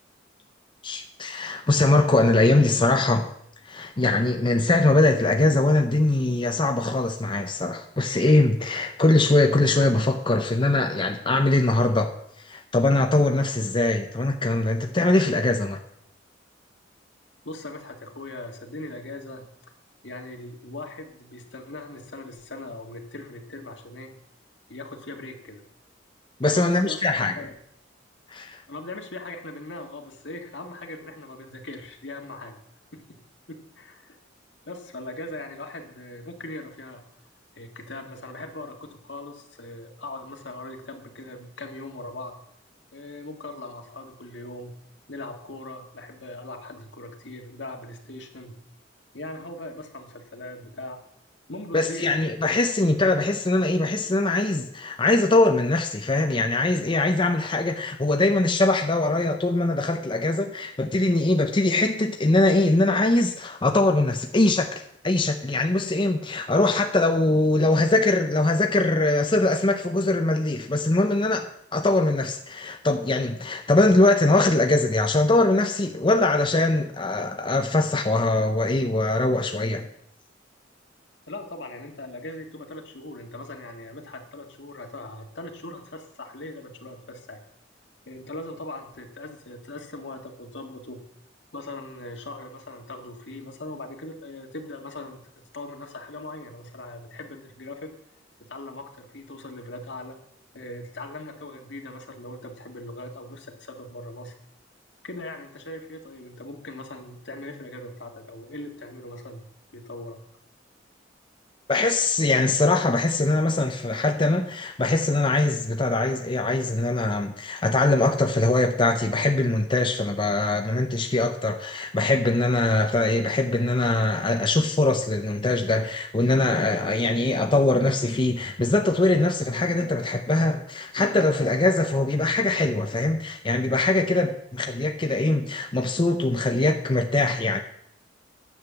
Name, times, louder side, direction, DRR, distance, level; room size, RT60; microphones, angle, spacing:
voice 1, 0.8-3.3 3.7-12.1 12.5-15.8 26.4-27.3 28.3-28.6 51.7-71.5 71.7-79.9 111.7-137.6, left 2 dB, 25° left, 4 dB, 0.7 m, -22 dB
voice 2, 17.5-19.5 20.0-24.1 24.7-25.6 26.4-27.0 27.4-27.6 28.7-32.6 32.9-33.2 33.5-34.2 34.7-37.0 37.6-42.4 42.9-44.8 45.1-48.6 49.1-51.0 51.5-52.2 81.3-87.4 88.1-91.0 91.5-97.9 98.4-100.2 100.5-104.3 105.0-109.4 109.7-110.2, left 2 dB, 70° left, 4 dB, 1.8 m, -39 dB
9.7 x 8.1 x 6.9 m, 0.74 s
head